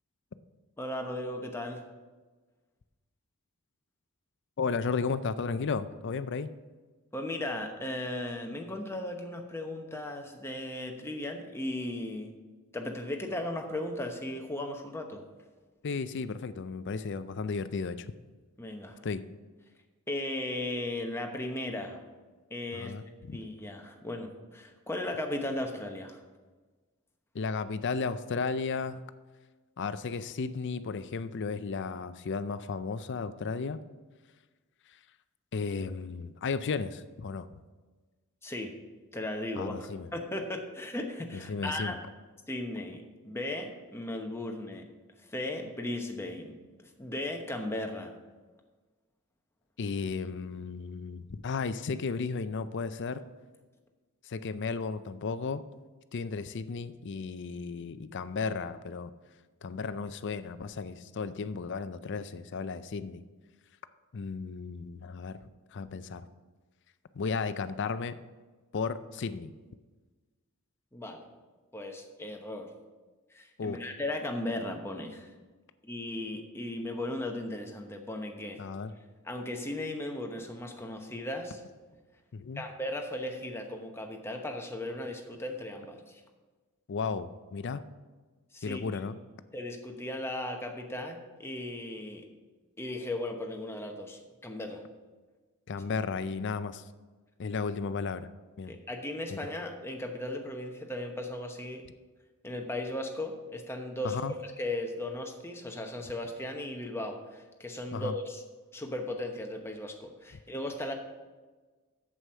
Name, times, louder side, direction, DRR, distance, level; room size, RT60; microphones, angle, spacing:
voice 1, 0.8-1.8 7.1-12.3 12.7-15.2 18.6-19.0 20.1-22.0 22.5-22.9 23.3-26.2 38.4-38.7 39.1-39.8 40.1-42.0 42.5-44.8 45.3-46.5 47.0-48.1 70.9-71.2 71.7-72.7 73.3-75.3 75.8-78.6 79.2-81.6 82.5-86.2 88.5-88.8 89.5-92.3 92.8-94.8 98.7-101.8 102.4-108.4 108.7-110.9, left 1 dB, 10° left, 3 dB, 0.9 m, -36 dB
voice 2, 4.6-6.5 15.8-18.1 19.0-19.2 22.7-23.4 27.3-29.0 29.8-33.8 35.5-37.5 39.6-40.1 41.5-42.0 49.8-53.2 54.2-55.6 56.1-59.1 59.6-63.2 64.1-65.4 65.7-66.2 67.1-68.1 68.7-69.5 73.6-73.8 78.6-78.9 82.3-82.6 86.9-87.8 88.6-89.2 95.7-96.8 97.4-98.3 98.6-98.7 99.3-99.4 104.0-104.3 107.9-108.1, left 4 dB, 55° left, 13 dB, 0.5 m, -34 dB
8.1 x 7.7 x 5.5 m, 1.3 s
head